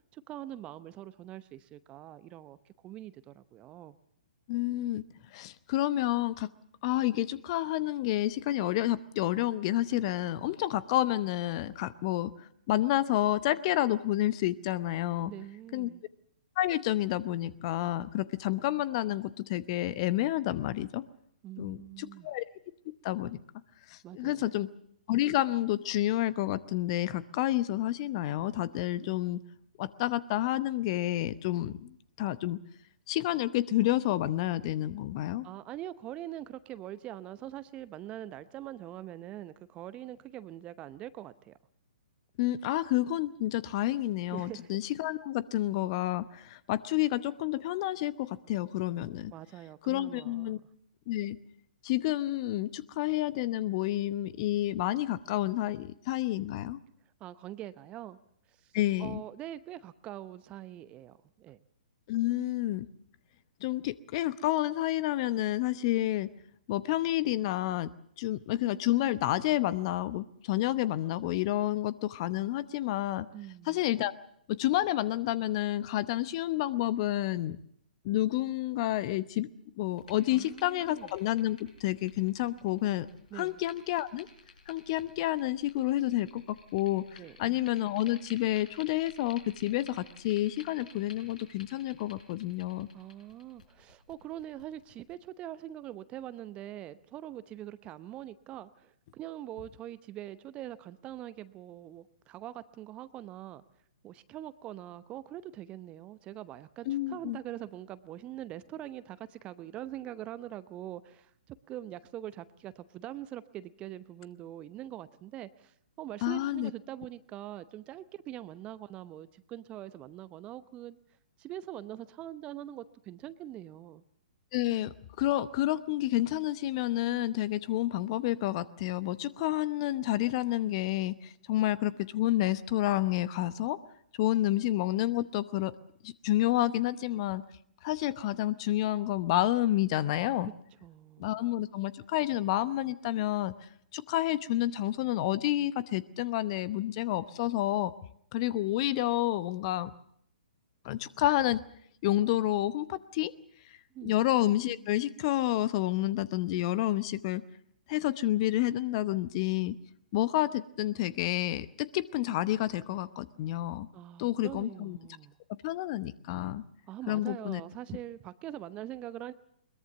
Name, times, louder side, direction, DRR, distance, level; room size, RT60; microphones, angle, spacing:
voice 1, 0.1-3.9 15.3-16.0 21.4-22.3 24.0-24.5 35.4-41.5 44.3-44.8 49.3-50.6 57.2-58.2 58.6-58.7 59.0-61.6 73.3-73.8 80.3-81.1 83.3-83.6 87.2-87.6 92.9-103.6 104.0-121.0 121.4-124.0 140.4-140.5 140.8-141.4 153.9-154.2 163.9-165.4 166.9-169.3, right 13 dB, 25° right, 15 dB, 0.8 m, -43 dB
voice 2, 4.5-5.0 5.3-6.5 6.8-12.3 12.7-15.3 15.7-15.9 16.6-21.0 21.6-22.4 23.0-23.4 23.9-24.7 25.1-29.4 29.8-32.6 33.1-35.4 42.4-49.3 49.9-50.6 51.1-51.4 51.8-56.8 58.7-59.2 62.1-62.9 63.6-66.3 66.7-67.9 68.2-73.3 73.7-74.1 74.5-77.6 78.0-79.5 79.8-83.1 83.3-84.3 84.7-86.4 86.7-87.0 87.4-92.9 106.9-107.4 116.2-116.7 124.5-133.8 134.2-135.7 136.0-137.4 137.8-140.5 141.2-143.5 143.9-147.9 148.3-149.9 150.8-151.6 152.0-153.3 154.0-157.4 157.9-159.7 160.1-163.9 164.2-165.0 165.6-166.6 167.1-167.6, left 14 dB, 40° left, 16 dB, 0.9 m, -29 dB
sound 1, 79.8-95.1, left 4 dB, 60° left, 4.5 m, -55 dB
22.0 x 21.5 x 7.1 m, 0.69 s
figure-of-eight pair, 120°, 5 cm